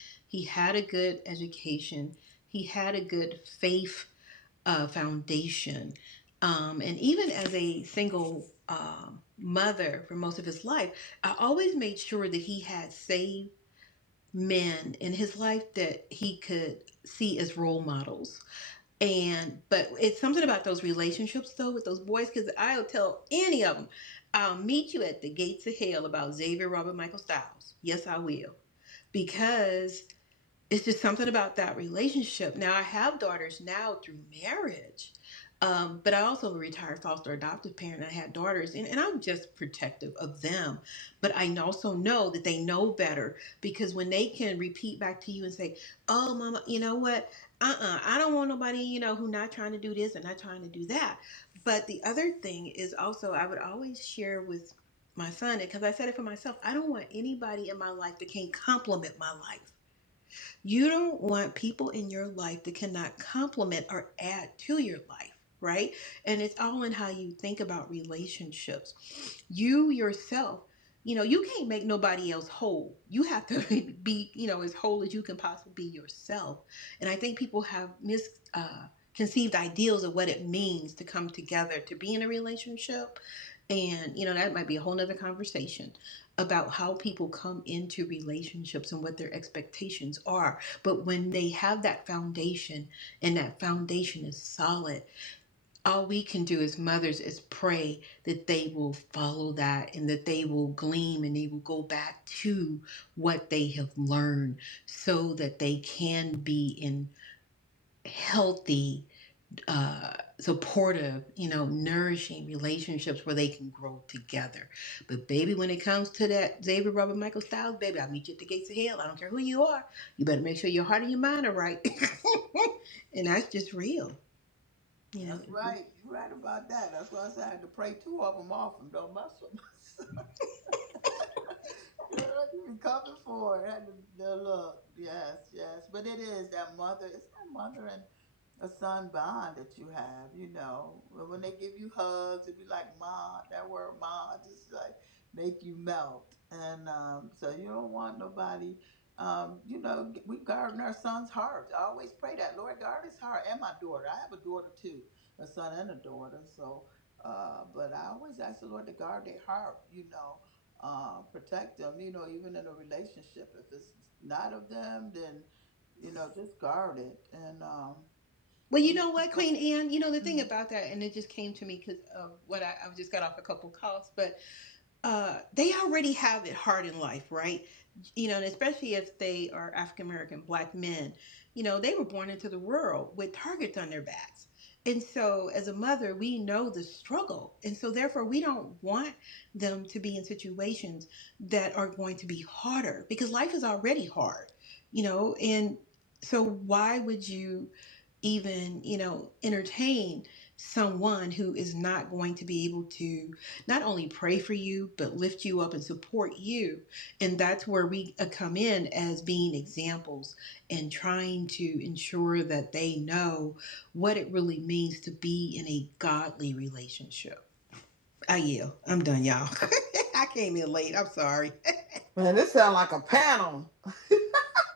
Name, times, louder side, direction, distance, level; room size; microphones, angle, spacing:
voice 1, 0.0-2.1 2.5-4.4 4.7-13.5 14.3-16.8 17.0-28.5 28.9-30.0 30.7-54.6 55.2-59.6 60.3-65.3 65.6-70.6 71.0-78.3 78.5-78.9 79.1-95.4 95.8-107.3 108.0-109.3 109.7-124.1 125.1-125.7 130.1-131.1 132.0-132.2 166.0-166.1 168.7-174.8 175.0-184.3 184.6-195.8 196.2-217.3 217.7-217.8 218.3-222.0, left 2 dB, 35° left, 1.0 m, -32 dB
voice 2, 125.2-130.3 131.1-131.3 131.6-138.0 138.6-146.2 146.5-155.0 155.4-156.8 157.2-160.4 160.8-163.8 164.2-165.4 166.0-168.1 168.9-169.0 169.3-169.4 170.2-170.5, right 4 dB, 70° right, 1.9 m, -38 dB
voice 3, 222.2-224.6, right 2 dB, 15° right, 0.5 m, -25 dB
19.5 x 7.3 x 2.8 m
head